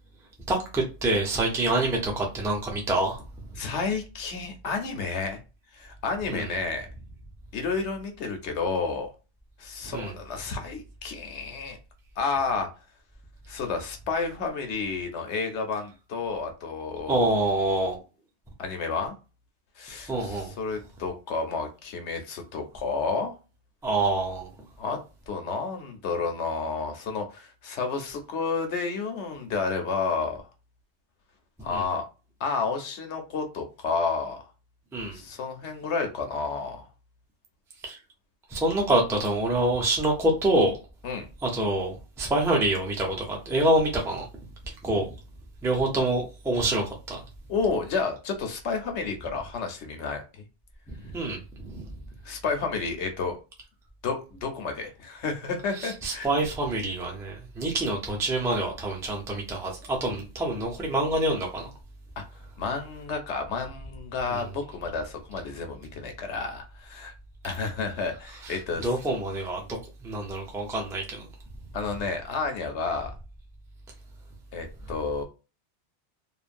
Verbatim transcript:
タックって最近アニメとかってなんか見た？最近アニメアニメうん、ね、いろいろ見てるけど、うん。そうだな、最近、ああ、そうだ、スパイファミリーの映画版と、あと、おー、アニメ版うんうん。それとか、まあ、鬼滅とか、あー、あと、なんだろうな、その、サブスクで言うんであれば、うん、ああ、あ、推しの子とか、うん。その辺ぐらいかそん中だったら多分俺は推しの子と、な。うん。あと、スパイファミリーを見たことがあって、映画を見たかな。結構、両方とも面白かった。おお、じゃあ、ちょっとスパイファミリーから話してみない？うん。スパイファミリー、えっと、ど、どこまで？スパイファミリーはね、にきの途中までは多分ちゃんと見たはず。あと、多分残り漫画で読んだかな。あ、漫画か。漫画、うん。僕まだそこまで全部見てないから。えっと、どこまでがど、なんなのかわかんないけど。あのね、アーニャが、えっと、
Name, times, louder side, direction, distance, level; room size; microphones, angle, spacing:
voice 1, 0.5-3.6 6.3-6.5 9.8-10.1 17.1-18.0 19.9-20.5 23.8-24.5 31.7-31.9 34.9-35.2 37.8-38.0 38.5-40.8 41.4-44.3 44.6-45.1 45.6-47.2 50.9-52.0 55.7-61.7 64.3-64.5 68.4-71.3, right 1 dB, 5° right, 0.5 m, -27 dB
voice 2, 3.6-5.4 5.7-6.9 7.5-9.1 9.6-11.8 12.2-12.7 13.5-17.3 18.6-19.1 19.8-23.3 24.8-25.0 25.3-30.4 31.6-32.0 32.4-34.4 35.1-36.8 41.0-41.3 47.5-50.2 52.2-53.4 54.0-56.3 62.2-62.3 62.6-67.1 67.4-68.9 71.7-73.1 74.5-75.2, left 4 dB, 70° left, 1.0 m, -31 dB
3.1 x 2.0 x 2.5 m
omnidirectional pair, 1.2 m